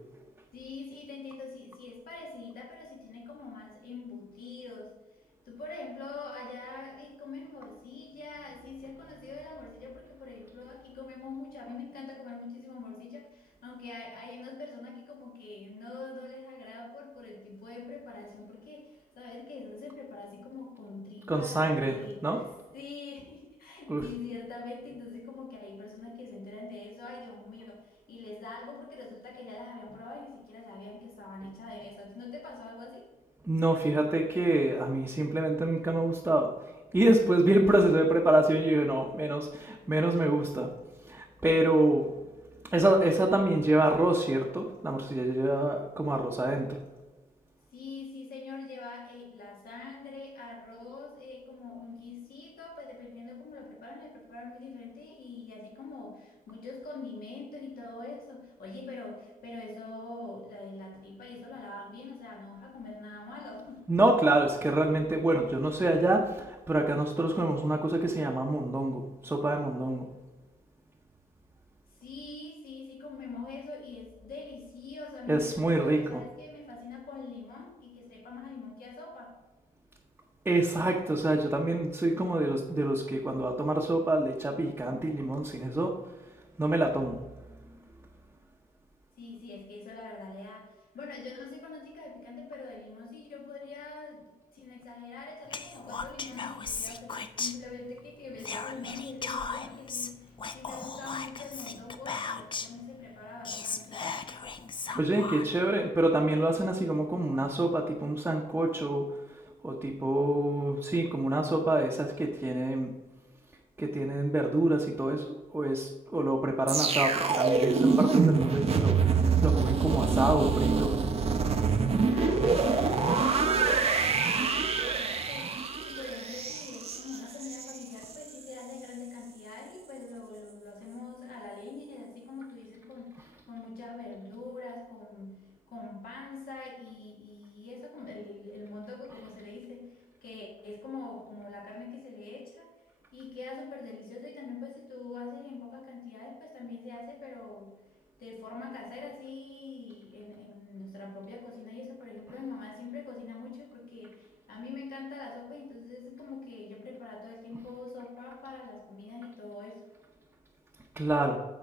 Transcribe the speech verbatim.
Sí, sí, te entiendo, sí, sí es parecidita, pero sí tiene como más embutidos. Tú, por ejemplo, allá eh, comen morcilla, sí, sí has conocido de la morcilla, porque, por ejemplo, aquí comemos mucho, a mí me encanta comer muchísimo morcilla, aunque hay, hay unas personas que como que no, no les agrada por, por el tipo de preparación, porque sabes que eso se prepara así como con Con tripas sangre, de, ¿no? sí, Uf. sí, ciertamente, entonces como que hay personas que se enteran de eso, ay, Dios mío, y les da algo porque resulta que ya las habían probado y ni siquiera sabían que estaban hechas de eso. ¿No te pasó algo así? No, fíjate que a mí simplemente nunca me ha gustado. Y después vi el proceso de preparación y dije, no, menos, menos me gusta. Pero esa, esa también lleva arroz, ¿cierto? La morcilla lleva como arroz adentro. Sí, sí, señor, lleva eh, la sangre, arroz, eh, como un guisito, pues dependiendo cómo lo preparan, le preparan muy diferente y así como muchos condimentos y todo eso. Oye, pero, pero eso, la de la tripa y eso la lavan bien, o sea, no vas a comer nada malo. No, claro, es que realmente, bueno, yo no sé allá, pero acá nosotros comemos una cosa que se llama mondongo, sopa de mondongo. Sí, sí, sí, comemos eso y es delicioso, a mí me Es muy encanta y rico. sabes que me fascina con limón y que sepa más a limón que a sopa. Exacto, o sea, yo también soy como de los, de los que cuando va a tomar sopa le echa picante y limón, sin eso no me la tomo. Sí, sí, es que eso la verdad le da. Bueno, yo no soy fanática de picante, pero de limón sí, yo podría, sin exagerar, echarle como cuatro Want to limones know y a sería feliz. secret? Simplemente que, que me There sepa are limón y many que sepa que, times when que me all gusta I mucho can el think mondongo y pues about también se prepara is bastante. murdering Oye, qué someone. chévere, pero también lo hacen así como como una sopa, tipo un sancocho, o tipo, sí, como una sopa de esas que tienen, que tienen verduras y todo eso, o es, o lo preparan asado, porque también eso en partes del mundo lo, lo comen como asado o frito. Sí, por ejemplo, si es como una comida familiar, pues sí se hace en grande cantidad y pues lo, lo, lo hacemos a la leña y así como tú dices, con, con muchas verduras, con, con panza y, y eso, con el, el mondongo, como se le dice, que es como, como la carne que se le echa y queda súper delicioso y también pues si tú haces en pocas cantidades, pues también se hace, pero de forma casera, así en, en nuestra propia cocina y eso, por ejemplo, mi mamá siempre cocina mucho porque a mí me encanta la sopa y entonces es como que ella prepara todo el tiempo sopa para las comidas y todo eso. Claro,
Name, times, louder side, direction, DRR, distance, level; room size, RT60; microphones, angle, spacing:
voice 1, 0.5-33.1 47.7-63.9 71.9-79.4 89.2-104.1 122.1-142.8 143.1-147.8 148.2-159.8, left 3 dB, 80° left, -1 dB, 1.6 m, -44 dB
voice 2, 21.3-22.0 22.2-22.4 23.9-24.0 33.5-36.5 36.9-40.7 41.1-42.1 42.7-46.8 63.9-70.1 75.3-76.2 80.4-85.9 86.6-87.2 104.9-112.9 113.8-121.0 161.0-161.4, right 1 dB, 15° right, -1 dB, 0.8 m, -27 dB
Whispering, 95.5-98.0 98.4-102.8 103.2-103.3 103.4-105.7, left 5 dB, 35° left, 0.5 m, -37 dB
sound 1, 116.7-127.8 128.1-128.3, right 5 dB, 45° right, 0.6 m, -26 dB
9.4 x 4.5 x 4.8 m, 1.2 s
wide cardioid pair, 150°, 15 cm